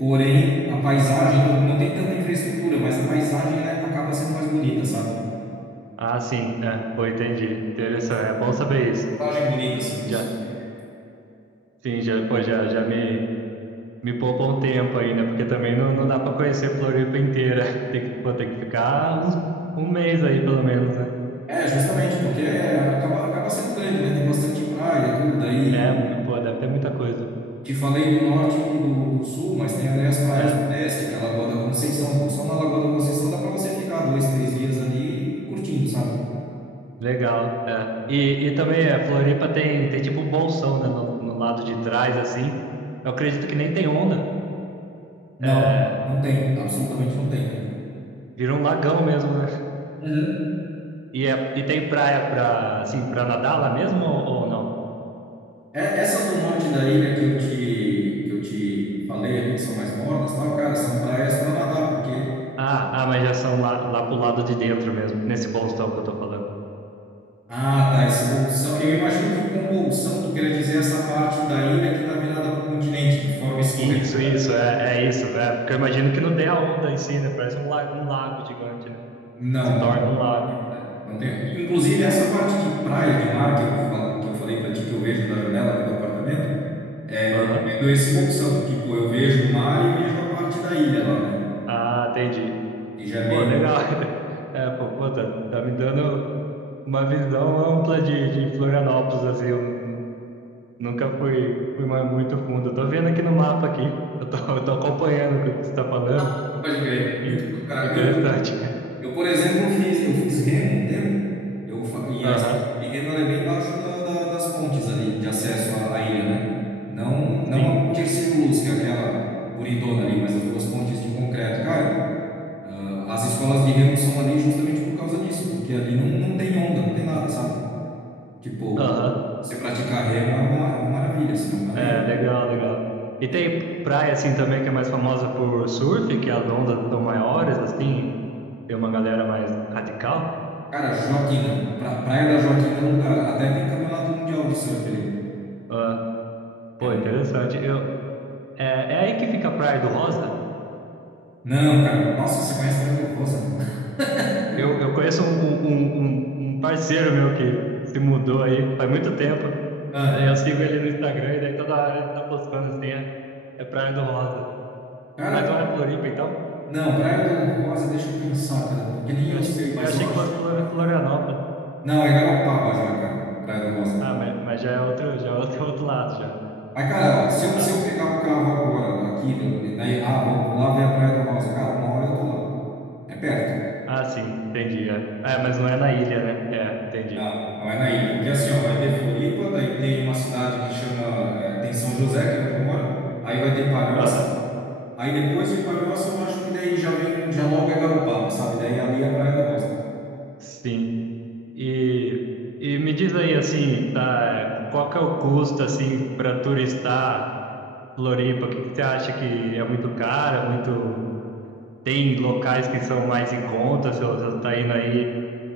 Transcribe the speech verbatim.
Porém, a paisagem não tem tanta infraestrutura, mas a paisagem, né, acaba sendo mais bonita, sabe? Ah, sim, é, pô, entendi. Interessante, é bom saber isso. Paisagem bonita, assim, Já, isso. sim, já, pô, já, já me, me poupa um tempo aí, né? Porque também não, não dá pra conhecer Floripa inteira. Tem que, pô, tem que ficar uns, um mês aí, pelo menos, né? É, justamente, porque acaba, acaba sendo grande, né? Tem bastante praia, tudo. É, Daí pô, deve ter muita coisa. te falei do norte e do, do sul, mas tem ali as praias É, do leste, que é a Lagoa da Conceição. Pô, só na Lagoa da Conceição dá pra você ficar dois, três dias ali e curtindo, sabe? legal. É. E, e também a Floripa tem, tem tipo um bolsão, né? No, no lado de trás, assim. Eu acredito que nem tem onda. Não, É, não tem, absolutamente não tem. vira um lagão mesmo, né? Uhum. E, é, e tem praia pra, assim, pra nadar lá mesmo ou, ou não? É, essas do norte da ilha que eu te, que eu te falei ali, que são mais mornas, tal, cara, são praias para nadar, porque Ah, ah, mas já são lá, lá pro lado de dentro mesmo, nesse bolsão que eu tô falando. ah, tá, esse bolsão. Eu imagino que com bolsão tu quer dizer essa parte da ilha que está virada para o continente, que forma esse Isso, corredor. isso, é, é isso. É, porque eu imagino que não tem a onda em si, né? Parece um lago, um lago gigante, né? Se Não, torna um não. lago. Não tem. Inclusive, essa parte de praia, de mar que eu, fal- que eu falei para ti que eu vejo da janela aqui do apartamento, é Aham. vendo esse bolsão. Tipo, eu vejo o mar e vejo a parte da ilha lá, né? Ah, entendi. E já é Pô, legal. bem. É, pô, pô, tá, tá me dando uma visão ampla de, de Florianópolis, assim. Eu nu- nunca fui, fui mais muito fundo. Eu tô vendo aqui no mapa aqui. Eu tô, eu tô acompanhando o que você tá falando. Pode crer. In- Então, cara, eu, Interessante. eu, por exemplo, fiz, eu fiz remo um tempo, eu, fa- e a Aham. estação de remo ela é bem embaixo da- da- das pontes ali, de acesso à, à ilha, né? Não, não a Sim. ponte Hercílio-Luz, que é aquela bonitona ali, mas as duas pontes de concreto. Cara, ah, as escolas de remo são ali justamente por causa disso, porque ali não, não tem onda, não tem nada, sabe? Tipo, Aham. você praticar remo é uma, é uma maravilha, assim, é um É, prazer. legal, legal. E tem praia assim também que é mais famosa por surf, que as ondas são maiores, assim, tem uma galera mais radical. Cara, Joaquina, pra, Praia da Joaquina é um lugar, até tem campeonato mundial de surf ali. Ah, É pô, muito. interessante. Eu, é, é aí que fica a Praia do Rosa? Não, cara, nossa, você conhece Praia do Rosa, meu? Eu, eu conheço um, um, um, um parceiro meu que se mudou aí faz muito tempo. Daí eu Ah, sigo ele no Instagram e daí toda hora ele tá postando assim, é, é Praia do Rosa. Mas não cara, é Floripa, então? não, Praia do Rosa, deixa eu pensar, cara, porque nem Eu eu achei, sei, eu mas eu achei que fosse acho. Flor- Florianópolis. Não, é Garopaba já, cara, Praia do Rosa. Ah, mas, mas já é outro, já é outro, outro lado já. Mas, cara, ó, se eu, se Tá. eu pegar o carro agora, aqui, do- daí, ah, vou, vou lá ver a Praia do Rosa, cara, uma hora eu tô lá. É perto. Ah, sim, entendi. É. É, mas não é na ilha, né? É, entendi. Não, não é na ilha, porque assim, ó, vai ter Floripa, daí tem uma cidade que chama, é, tem São José, que é onde eu moro, aí vai ter Palhoça, Aham. aí depois de Palhoça eu acho que daí já vem, já logo é Garopaba, sabe? Daí ali é a Praia da Rosa. Sim. E, e me diz aí, assim, tá, qual que é o custo, assim, para turistar Floripa? O que que você acha que é muito caro? É muito... Tem locais que são mais em conta? Se você está indo aí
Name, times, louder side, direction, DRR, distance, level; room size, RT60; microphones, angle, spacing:
voice 1, 0.0-5.2 9.2-10.2 21.5-25.9 27.6-36.2 45.4-45.6 46.1-47.7 50.0-50.4 55.7-62.4 67.5-74.0 74.4-74.6 79.3-79.9 80.7-86.6 87.1-91.5 93.0-93.5 106.2-106.3 106.6-107.4 107.7-108.1 109.0-111.3 111.7-112.4 112.8-116.5 116.9-122.0 122.6-127.6 128.4-128.9 129.4-131.9 133.3-133.4 140.7-145.2 146.8-147.0 151.4-154.7 159.9-160.2 165.2-165.5 166.7-170.2 171.8-174.1 176.7-182.5 183.1-183.5 187.2-192.9 193.2-194.1 195.0-199.7, equal, 5° right, -7 dB, 0.5 m, -22 dB
voice 2, 6.0-9.0 10.0-10.3 11.8-13.3 14.0-19.5 19.8-21.1 25.7-27.3 30.4-30.6 37.0-42.5 43.0-44.2 45.4-46.0 48.4-49.6 51.1-54.7 62.6-66.4 73.8-79.0 79.8-80.5 87.3-87.6 91.7-92.6 93.3-94.1 94.5-96.2 96.9-100.0 100.8-106.3 107.2-107.4 107.8-108.7 112.2-112.6 117.6-117.7 128.8-129.1 131.7-132.8 133.2-138.1 138.7-140.3 145.7-146.0 146.8-147.9 148.6-150.3 154.6-157.6 157.9-159.5 160.1-163.0 163.7-164.4 165.3-166.3 169.3-169.4 169.8-171.4 174.0-176.5 177.6-177.7 183.9-187.2 194.0-194.3 200.4-200.9 201.6-202.2 202.6-207.3 208.0-211.0 211.9-215.0, right 3 dB, 85° right, 5 dB, 0.3 m, -22 dB
3.8 x 3.7 x 2.8 m, 2.7 s
head